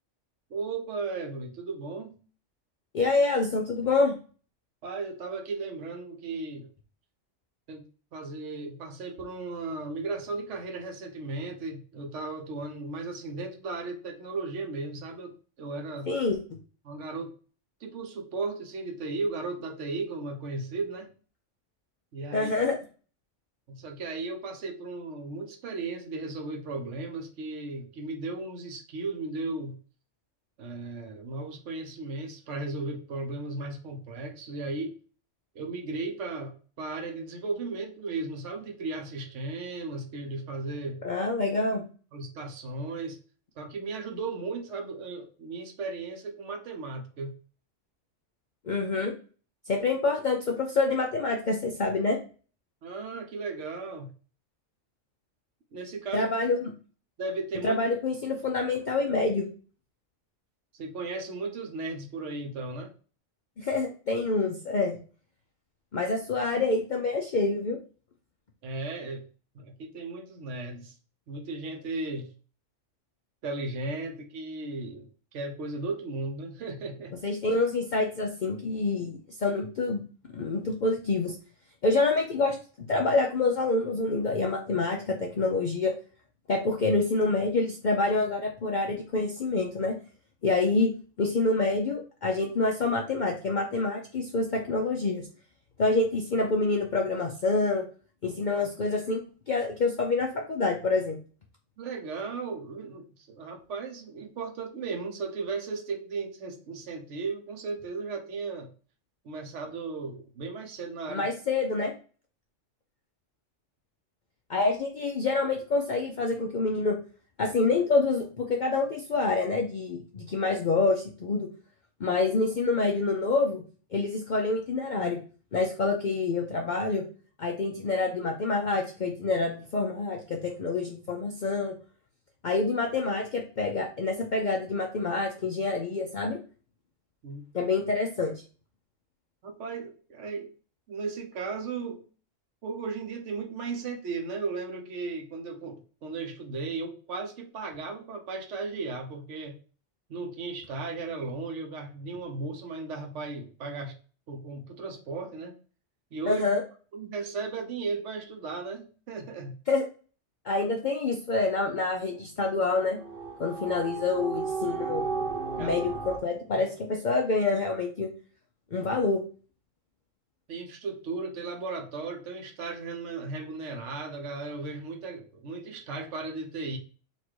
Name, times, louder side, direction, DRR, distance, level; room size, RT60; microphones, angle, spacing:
voice 1, 0.5-2.2 4.8-6.7 7.7-7.8 8.1-16.1 16.8-17.3 17.8-21.1 22.1-22.5 23.7-29.8 30.6-34.9 35.5-41.0 42.1-43.2 43.6-47.3 52.8-54.1 55.7-56.3 57.2-57.8 60.7-62.9 68.6-69.2 69.5-70.9 71.3-72.3 73.4-75.1 75.3-77.2 101.8-108.7 109.2-111.3 137.2-137.4 139.4-140.5 140.9-142.0 142.6-149.6 150.1-153.9 154.3-155.5 156.1-156.4 156.9-159.5 165.6-165.7 166.5-166.7 170.5-176.8, right 3 dB, 75° right, 3 dB, 1.2 m, -35 dB
voice 2, 2.9-4.1 16.1-16.4 22.3-22.8 41.0-41.8 48.6-49.1 49.7-52.2 56.1-56.7 57.6-59.5 63.6-65.0 65.9-67.8 77.2-80.0 80.3-81.3 81.8-85.9 86.5-89.9 90.4-90.9 91.2-95.3 95.8-97.9 98.2-101.2 111.1-111.9 114.5-117.0 117.4-121.5 122.0-123.6 123.9-125.2 125.5-127.0 127.4-131.7 132.4-136.4 137.5-138.3 156.2-156.6 159.7-159.8 160.4-163.0 163.4-165.0 165.6-168.1 168.7-169.2, left 3 dB, 50° left, 1 dB, 0.6 m, -27 dB
sound 1, 162.9-166.2, right 5 dB, 50° right, 1.1 m, -33 dB
4.2 x 2.5 x 4.5 m, 0.38 s
omnidirectional pair, 1.3 m